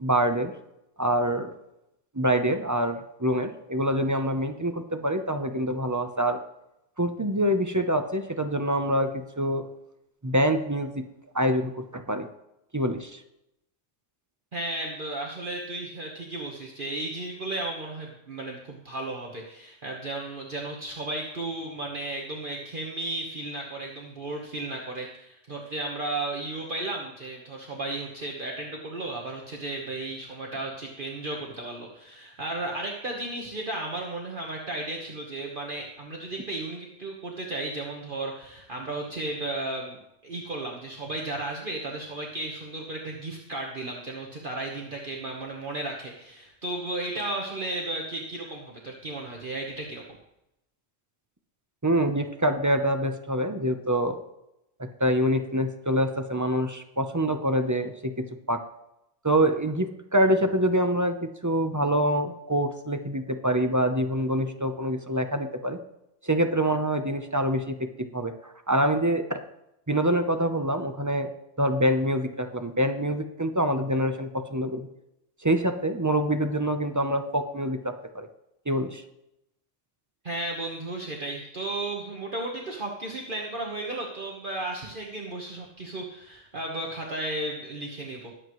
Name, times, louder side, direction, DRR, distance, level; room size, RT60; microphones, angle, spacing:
voice 1, 0.0-0.5 1.0-1.5 2.1-6.4 7.0-9.6 10.2-11.0 11.3-12.3 12.7-13.2 51.8-54.2 54.8-58.6 59.2-61.2 61.4-65.8 66.2-67.9 68.1-69.4 69.9-71.3 71.6-74.9 75.4-78.3 78.7-79.0, right 1 dB, 20° right, 6 dB, 0.5 m, -25 dB
voice 2, 14.5-50.0 80.2-88.3, right 2 dB, 40° right, -1 dB, 1.4 m, -34 dB
21.0 x 8.1 x 3.1 m, 0.84 s
omnidirectional pair, 1.4 m